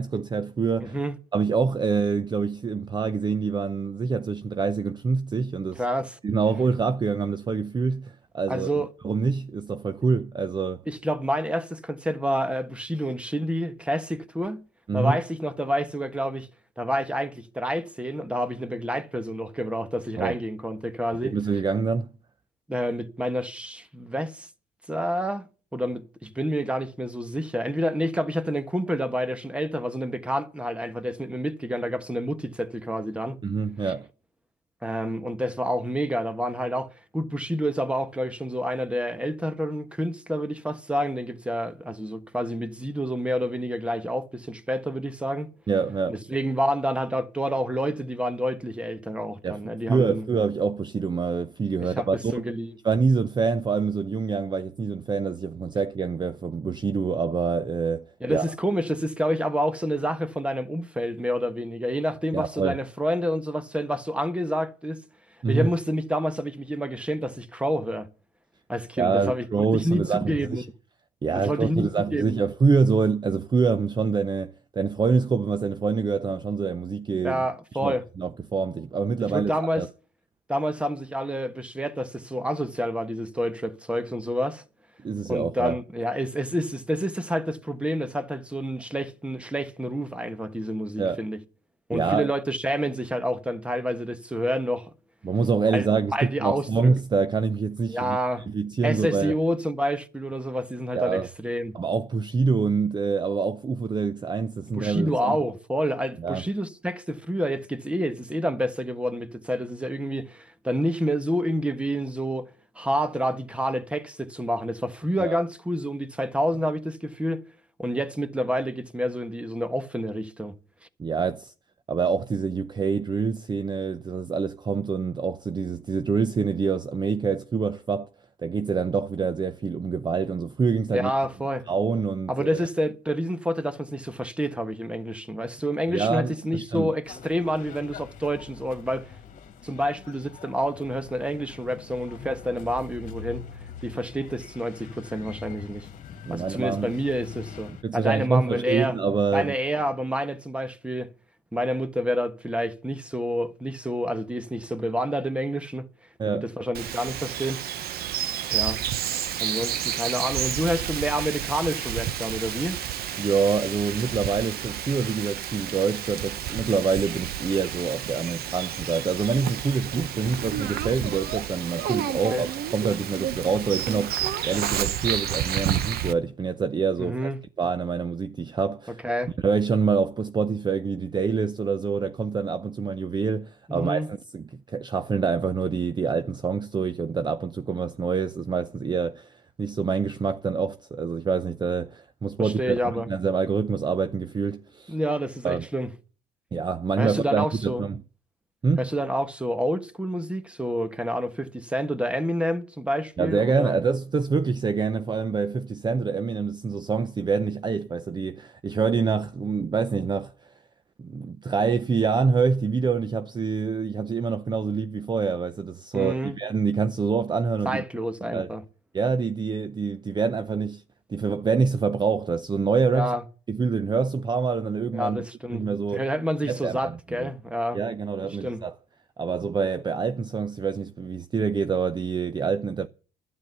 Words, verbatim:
Konzert früher Mhm. habe ich auch, äh, glaube ich, ein paar gesehen, die waren sicher zwischen dreißig und fünfzig und das, Krass. die sind auch ultra abgegangen, haben das voll gefühlt. Also, Also, warum nicht? Ist doch voll cool. Also, ich glaube, mein erstes Konzert war äh, Bushido und Shindy Classic Tour. Da mhm. weiß ich noch, da war ich sogar, glaube ich, da war ich eigentlich dreizehn und da habe ich eine Begleitperson noch gebraucht, dass ich Oh, reingehen konnte wo quasi. bist du gegangen dann? Äh, mit meiner Schwester oder mit, ich bin mir gar nicht mehr so sicher. Entweder, nee, ich glaube, ich hatte einen Kumpel dabei, der schon älter war, so einen Bekannten halt einfach, der ist mit mir mitgegangen. Da gab es so eine Mutti-Zettel quasi dann. Mhm, ja. Ähm, und das war auch mega. Da waren halt auch, gut, Bushido ist aber auch, glaube ich, schon so einer der älteren Künstler, würde ich fast sagen. Den gibt es ja, also so quasi mit Sido so mehr oder weniger gleich auf, bisschen später, würde ich sagen. Ja, ja. Deswegen waren dann halt auch dort auch Leute, die waren deutlich älter auch Ja, dann. Ne? Die früher, haben, früher habe ich auch Bushido mal viel ich gehört, habe aber das so, so ich geliebt. war nie so ein Fan, vor allem in so in jungen Jahren war ich jetzt nie so ein Fan, dass ich auf ein Konzert gegangen wäre von Bushido, aber äh, Ja, das ja, ist komisch. Das ist, glaube ich, aber auch so eine Sache von deinem Umfeld, mehr oder weniger. Je nachdem, ja, was so voll. deine Freunde und sowas hören, was so angesagt ist. Ich Mhm. musste mich, damals habe ich mich immer geschämt, dass ich Crow höre. Als Kind. Das Ja, habe ich, wollte Crow ich ist so nie eine Sache für zugeben. sich. Ja, Das wollte Crow ich ist so nie eine Sache für sich. Ja, zugeben. früher so, also früher haben schon deine, deine Freundesgruppe, was deine Freunde gehört haben, schon so deinen Ja, Musikgeschmack voll. auch geformt. Ich, aber Ich wurde mittlerweile ist es anders. damals, damals haben sich alle beschwert, dass das so asozial war, dieses Deutschrap-Zeugs und sowas. Ist es ja Und auch, ja. dann, ja, es, es ist es. Das ist das halt das Problem. Das hat halt so einen schlechten, schlechten Ruf einfach, diese Musik, Ja, finde ich. Und viele ja, Leute schämen sich halt auch dann teilweise, das zu hören, noch, man muss auch ehrlich weil, sagen, es weil gibt die auch Ausdrücke. Songs, da kann ich mich jetzt nicht Ja, identifizieren, so bei, S S I O zum Beispiel oder sowas, die sind halt dann ja, extrem. aber auch Bushido und, äh, aber auch UFO drei sechs eins, das sind teilweise Bushido Songs, auch, voll. Al- ja, Bushidos Texte früher, jetzt geht's eh, jetzt ist eh dann besser geworden mit der Zeit. Das ist ja irgendwie dann nicht mehr so in gewesen, so hart radikale Texte zu machen. Das war früher ja, ganz cool, so um die zweitausend habe ich das Gefühl. Und jetzt mittlerweile geht's mehr so in die so eine offene Richtung. ja, jetzt, aber auch diese U K-Drill-Szene, dass das alles kommt und auch so dieses, diese Drill-Szene, die aus Amerika jetzt rüberschwappt, da geht es ja dann doch wieder sehr viel um Gewalt und so. Früher ging es halt Ja, wirklich um voll. Frauen und Aber das äh, ist der, der Riesenvorteil, dass man es nicht so versteht, habe ich im Englischen. Weißt du, im Englischen hört ja, sich das nicht so stimmt. extrem an, wie wenn du es auf Deutsch ins Ohr, weil zum Beispiel du sitzt im Auto und hörst einen englischen Rap-Song und du fährst deine Mom irgendwo hin, die versteht das zu neunzig Prozent wahrscheinlich nicht. Ja, Also meine zumindest bei Mom mir ist es so. wird es Ja, deine wahrscheinlich schon Mom will verstehen, eher, deine aber eher, aber meine zum Beispiel, meine Mutter wäre da vielleicht nicht so, nicht so, also die ist nicht so bewandert im Englischen, die wird ja. das wahrscheinlich gar nicht verstehen. Ja, ansonsten keine Ahnung. Und du hörst schon mehr amerikanische Rap dann, oder wie? Ja, also mittlerweile ist das früher, wie gesagt, viel Deutsch, aber das, mittlerweile bin ich eher so auf der amerikanischen Seite. Also wenn ich ein cooles Lied finde, was mir gefällt, in Deutschland, dann natürlich auch, aber es kommt halt nicht mehr so viel raus, aber ich bin auch, ehrlich gesagt, früher habe ich auch mehr Musik gehört. Ich bin jetzt halt eher so Mhm, festgefahren in meiner Musik, die ich habe. okay. Dann höre ich schon mal auf Spotify irgendwie die Daylist oder so, da kommt dann ab und zu mal ein Juwel, aber Mhm, meistens schaffeln da einfach nur die, die alten Songs durch und dann ab und zu kommt was Neues, ist meistens eher nicht so mein Geschmack dann oft. Also ich weiß nicht, da muss Spotify verstehe ich auch ein bisschen aber. an seinem Algorithmus arbeiten gefühlt. Ja, das ist echt Aber schlimm. ja, manchmal Hörst du kommt dann da ein auch guter so, Song. Hm? hörst du dann auch so Oldschool-Musik, so, keine Ahnung, fifty Cent oder Eminem zum Ja, Beispiel, sehr gerne. oder? Das, das wirklich sehr gerne, vor allem bei fifty Cent oder Eminem, das sind so Songs, die werden nicht alt, weißt du, die, ich höre die nach, um, weiß nicht, nach drei, vier Jahren höre ich die wieder und ich habe sie, ich habe sie immer noch genauso lieb wie vorher, weißt du, das ist so, die Mhm. werden, die kannst du so oft anhören und die Zeitlos halt, einfach. ja, die, die, die, die werden einfach nicht, die ver- werden nicht so verbraucht, weißt du, so ein neuer Rap, Ja, Gefühl, den hörst du ein paar Mal und dann ja, irgendwann das ist es nicht mehr stimmt. so, Da hört man sich so bleibt er einfach satt, nicht mehr. gell? Ja, Ja, genau, da das hat man sich stimmt. satt. Aber so bei, bei alten Songs, ich weiß nicht, wie es dir da geht, aber die, die alten Inter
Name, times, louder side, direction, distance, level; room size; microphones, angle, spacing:
voice 1, 0.0-1.0 1.3-5.8 6.2-8.7 9.0-10.8 14.9-15.2 20.2-20.4 21.2-22.1 33.4-34.1 45.7-46.2 49.4-49.6 49.9-52.4 52.8-58.5 62.3-62.8 65.4-65.7 69.0-70.6 71.2-77.4 77.8-79.5 79.8-79.9 85.0-85.8 91.0-91.2 91.9-92.3 95.2-98.2 98.5-99.4 100.9-101.3 101.7-105.4 106.2-106.4 115.2-115.4 121.0-121.5 121.9-128.1 128.4-131.1 131.7-132.7 135.9-136.9 146.3-146.9 147.8-149.5 156.2-156.5 163.2-177.3 177.6-179.0 179.4-195.0 195.4-195.7 196.5-198.0 198.6-198.8 203.2-210.5 211.0-217.8 218.2-218.5 218.9-220.8 221.1-223.1 223.5-225.3 225.5-226.0 226.4-227.3 227.7-228.7 229.2-232.9, right 5 dB, 25° right, 0.6 m, -26 dB
voice 2, 0.8-1.2 5.8-6.2 8.5-8.9 10.9-14.6 14.9-16.5 16.8-21.3 22.7-24.5 24.9-25.4 25.7-33.4 34.8-45.5 46.1-50.3 51.8-52.7 58.2-65.0 65.5-68.1 68.7-70.6 71.3-72.4 77.2-78.0 79.3-79.8 80.5-84.6 85.3-91.4 91.9-94.9 95.7-95.9 96.1-96.9 97.9-98.4 98.8-101.8 104.7-112.5 112.7-117.4 117.8-120.5 130.9-131.7 132.3-139.1 139.6-143.4 143.8-145.9 146.3-149.0 149.3-151.1 151.5-155.9 156.3-157.6 158.5-158.8 159.4-162.8 172.3-172.4 177.0-177.4 179.0-179.3 183.7-184.1 192.4-193.1 194.9-195.9 197.0-197.8 198.8-203.7 215.9-216.4 217.6-218.6 222.9-223.2 224.9-225.6 225.9-227.8 228.4-228.6, equal, 5° right, 1.3 m, -28 dB
sound 1, 137.0-147.8, left 7 dB, 50° left, 1.8 m, -43 dB
Bird vocalization bird call bird song, 156.7-176.1, right 10 dB, 65° right, 0.9 m, -30 dB
12.0 x 9.4 x 6.9 m
cardioid pair, 110°, 17 cm